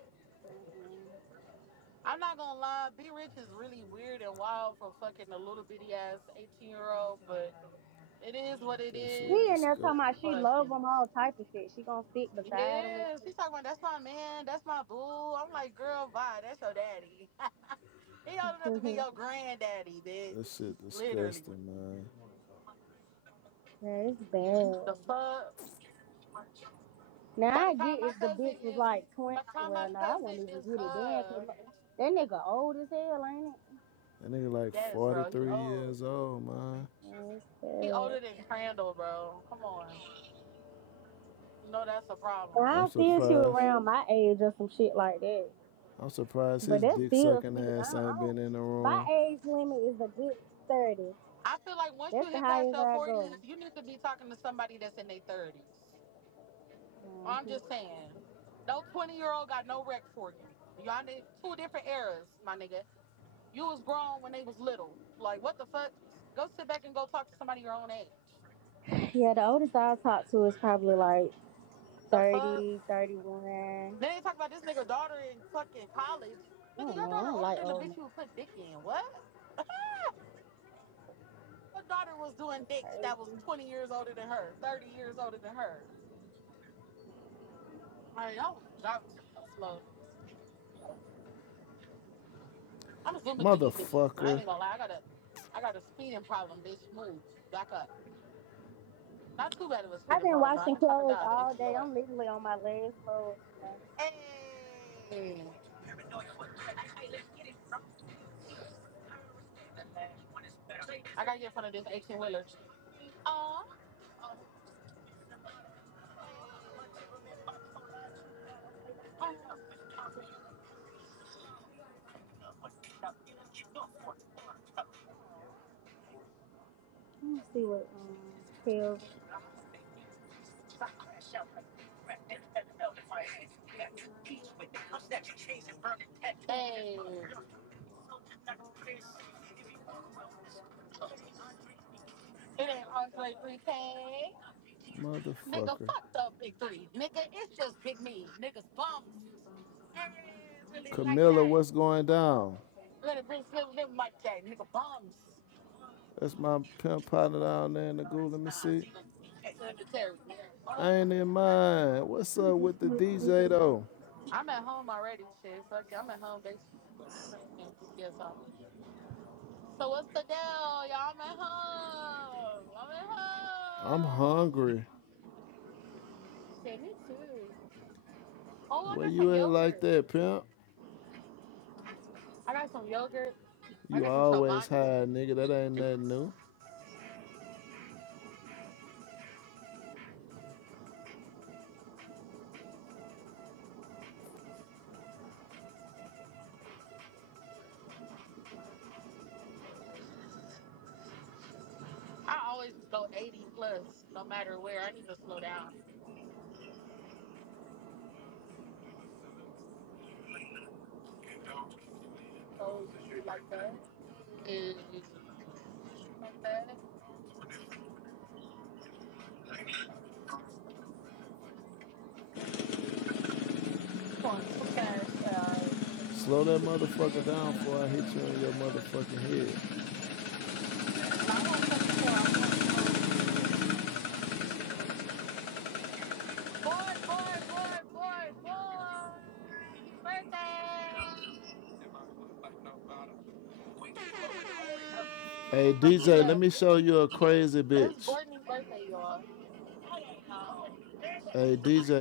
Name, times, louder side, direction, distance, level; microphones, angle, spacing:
voice 1, 0.5-1.1 9.3-13.0 18.7-19.0 23.8-24.9 27.4-28.1 28.4-29.4 29.7-31.2 32.0-33.6 37.0-38.1 39.9-40.3 42.6-45.5 46.6-48.3 48.8-50.4 50.7-51.1 52.1-53.3 57.0-57.5 68.8-71.3 72.1-74.0 76.8-77.9 82.8-83.1 90.8-91.0 100.1-103.4 103.6-103.8 108.4-108.7 121.3-121.5 127.2-128.4 128.7-129.0 162.4-163.3 167.0-168.0 168.8-169.8 175.3-176.7 177.6-178.7 180.8-182.4 186.9-188.7 189.7-190.4 190.7-191.6 191.9-194.6 194.9-195.3 195.6-195.7 196.0-196.1 197.8-198.1 198.5-200.4 201.5-202.2 205.4-205.5 206.1-211.6 212.1-212.6 214.4-214.5 215.3-216.5 217.1-220.3 220.8-223.1 223.9-224.2 226.1-226.3 226.6-226.7 229.1-229.3 230.0-231.3 233.3-236.7 239.4-240.1 240.7-244.1 246.0-246.1 249.6-250.0 250.5-251.1 251.8-251.9, right 17 dB, 90° right, 2.6 m, -34 dB
voice 2, 2.0-3.3 3.5-7.5 8.2-9.4 10.2-10.7 12.5-17.0 17.4-17.5 18.3-20.3 20.9-21.4 24.6-25.5 26.3-26.4 27.5-28.8 29.5-31.5 34.7-35.9 37.8-39.9 41.7-42.7 51.4-55.5 57.3-58.1 58.7-60.3 60.9-62.8 63.6-64.9 65.2-65.9 66.4-68.0 70.5-70.6 72.1-72.6 74.0-76.3 76.9-78.1 78.6-79.1 79.7-80.1 81.9-83.2 83.5-85.8 88.2-88.5 88.8-89.0 89.6-89.8 93.1-93.9 94.2-95.0 95.5-95.7 96.0-97.2 97.5-97.9 99.4-100.7 101.1-101.9 104.0-104.9 105.1-105.5 105.9-107.2 110.0-110.1 110.7-112.4 113.3-113.6 114.2-114.3 116.2-117.1 117.9-118.1 119.2-119.6 120.0-120.1 123.0-123.1 123.8-124.1 129.3-129.4 130.8-130.9 131.3-131.4 132.3-132.4 132.8-133.4 133.8-134.4 134.7-134.9 135.1-136.0 136.2-137.3 138.9-139.0 139.9-140.3 141.4-141.5 142.6-144.3 145.5-148.5 148.8-149.0 150.0-150.1 150.9-151.5 153.0-155.0 158.0-158.2 158.5-158.7 159.6-160.9 164.3-165.2 165.4-166.6 167.6-167.7 168.0-168.3 169.8-170.0 170.3-174.4 176.7-177.5 178.7-179.8 182.5-183.3 183.9-184.7 185.8-185.9 186.7-187.2 187.5-188.1 188.5-188.7 189.1-189.4 189.7-190.1 190.4-190.5 198.9-199.0 201.8-202.0 202.2-203.3 203.6-203.8 204.2-204.9 205.3-205.7 211.5-211.7 212.6-213.7 214.5-214.8 216.4-216.7 219.5-219.7 220.3-220.4 224.2-225.7 231.2-233.5 234.1-234.2 236.0-236.4 236.7-239.2 240.1-241.2 242.7-243.1 243.8-246.4 247.8-249.2 249.9-250.7 251.0-251.4, right 11 dB, 70° right, 2.9 m, -39 dB
voice 3, 20.3-21.3 21.6-22.1 34.2-36.9 42.7-43.5 46.0-49.1 60.8-60.9 73.9-74.0 76.9-77.0 93.4-94.4 95.4-95.5 103.6-103.8 118.3-118.5 119.8-120.1 139.9-140.0 145.0-145.7 149.5-149.6 150.9-152.6 156.2-158.9 160.8-163.9 173.8-174.9 179.0-180.4 183.9-186.3 199.9-200.0 226.1-229.6 245.5-248.1 251.3-252.0, left 20 dB, 90° left, 3.5 m, -29 dB
sound 1, 222.4-237.8, left 8 dB, 45° left, 2.8 m, -35 dB
omnidirectional pair, 5.8 m